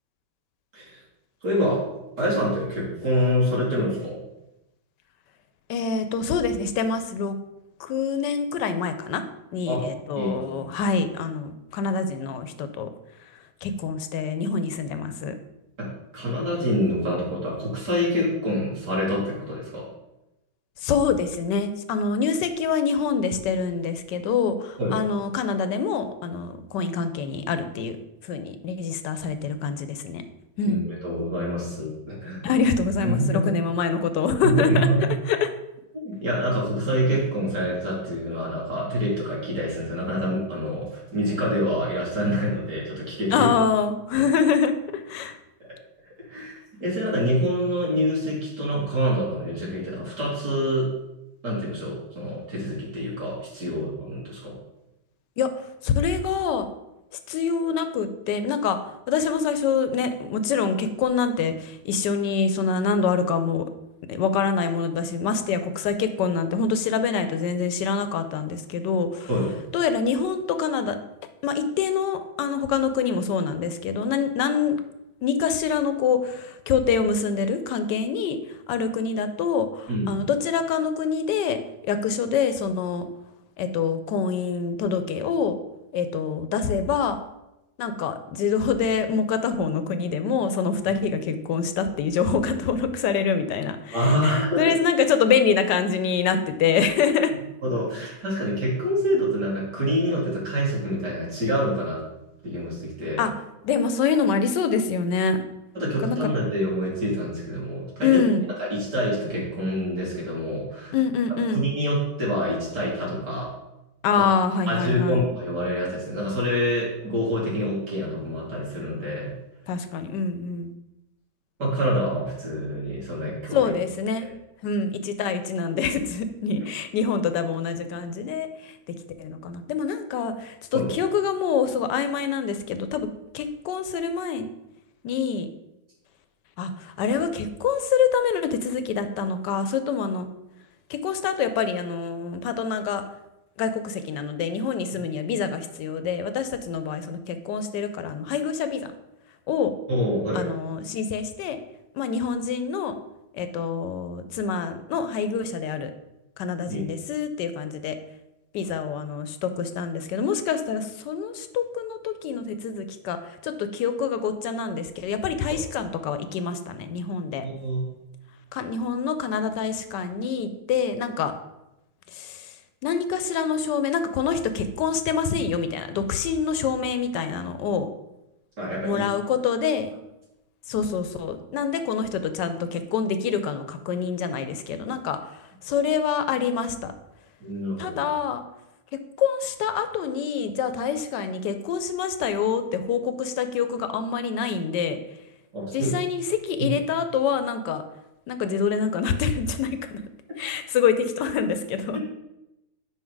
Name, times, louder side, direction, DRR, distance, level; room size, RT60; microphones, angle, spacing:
voice 1, 1.4-1.8 2.2-4.2 9.7-9.8 10.1-10.6 15.8-19.9 24.8-25.0 30.6-32.5 33.0-33.5 34.4-35.0 36.0-43.5 46.3-50.9 51.4-54.5 69.3-69.5 79.9-80.2 93.9-94.8 97.6-102.0 102.4-103.2 105.7-108.2 108.6-110.9 111.5-113.5 114.1-114.2 114.7-119.3 121.6-123.7 130.7-130.9 149.9-150.5 156.7-156.8 167.4-167.9 178.6-179.0 187.4-188.0 195.5-195.9 196.6-196.7, equal, 75° right, -5 dB, 3.0 m, -26 dB
voice 2, 5.7-7.4 7.8-9.2 9.5-12.9 13.2-15.3 20.8-28.0 28.2-30.2 30.6-30.9 32.4-34.9 35.3-35.5 43.3-45.4 55.4-56.7 57.3-63.6 64.1-69.3 69.7-71.0 71.4-74.8 75.2-81.6 81.9-83.1 83.6-85.6 85.9-87.2 87.8-97.3 103.2-103.3 103.6-105.4 106.0-106.3 108.0-108.5 110.9-111.6 114.0-115.3 119.7-120.7 123.5-124.3 124.6-128.8 129.2-133.1 133.3-134.5 135.0-135.5 136.6-140.3 140.9-143.0 143.6-148.9 149.5-149.7 150.3-151.6 151.9-152.9 153.3-155.9 156.4-158.0 158.5-167.4 168.5-171.3 172.1-172.6 172.8-177.9 178.8-179.9 180.7-186.9 187.8-188.4 189.2-195.0 195.7-197.8 198.3-200.0 200.4-202.0, left 6 dB, 90° left, 10 dB, 1.3 m, -25 dB
5.7 x 5.0 x 4.6 m, 0.92 s
omnidirectional pair, 1.8 m